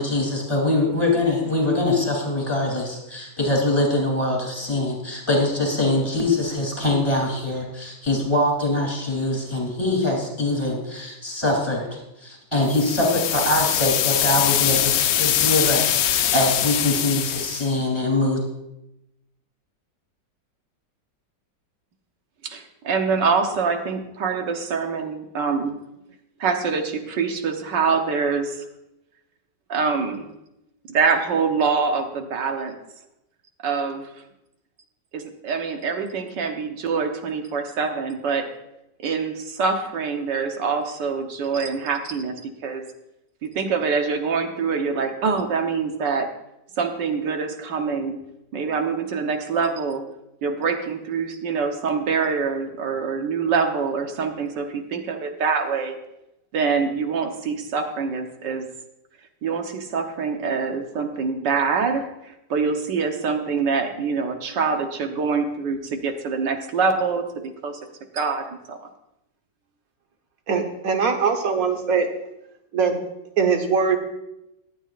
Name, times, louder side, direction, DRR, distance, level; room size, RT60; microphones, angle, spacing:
voice 1, 0.0-18.4, left 2 dB, 15° left, -1 dB, 3.2 m, -23 dB
sound 1, 12.7-17.7, left 11 dB, 85° left, 1.3 m, -22 dB
voice 2, 22.4-25.8 26.4-28.7 29.7-30.3 30.9-32.8 33.6-34.1 35.1-38.5 39.0-42.8 43.4-46.3 46.8-48.2 48.5-50.1 50.4-56.0 56.5-58.7 59.4-67.8 68.1-68.8, right 5 dB, 85° right, 4 dB, 1.8 m, -25 dB
voice 3, 70.5-72.1 72.7-73.0 73.4-74.0, right 5 dB, 55° right, 4 dB, 1.6 m, -21 dB
24.0 x 9.0 x 2.5 m, 0.87 s
omnidirectional pair, 1.9 m